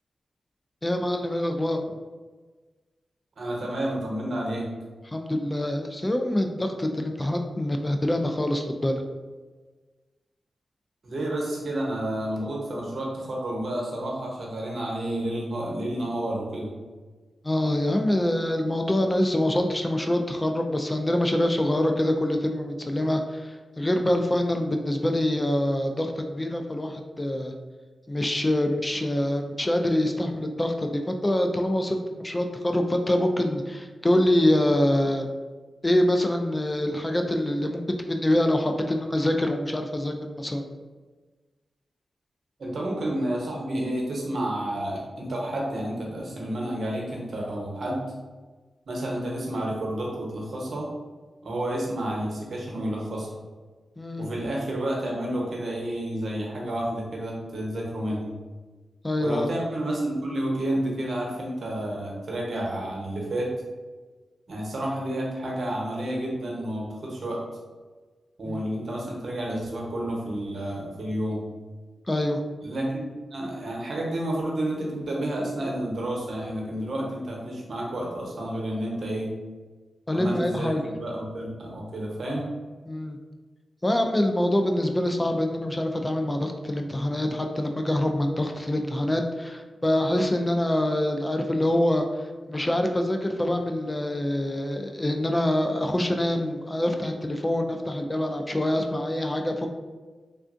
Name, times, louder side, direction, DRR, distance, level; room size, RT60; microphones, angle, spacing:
voice 1, 0.8-1.8 5.1-9.0 17.4-27.5 28.1-30.9 31.2-32.0 32.2-35.3 35.8-37.8 38.1-40.7 54.0-54.3 59.0-59.5 68.4-68.6 72.1-72.4 80.1-80.8 82.9-83.2 83.8-99.8, left 1 dB, 25° left, 4 dB, 0.3 m, -25 dB
voice 2, 3.4-4.7 11.0-16.7 42.6-48.1 48.9-50.9 51.4-53.4 54.2-58.3 59.2-63.5 64.5-67.4 68.4-71.4 72.6-79.3 80.1-82.5, right 1 dB, 65° right, -2 dB, 0.8 m, -30 dB
3.3 x 2.5 x 2.5 m, 1.3 s
cardioid pair, 50°, 0 cm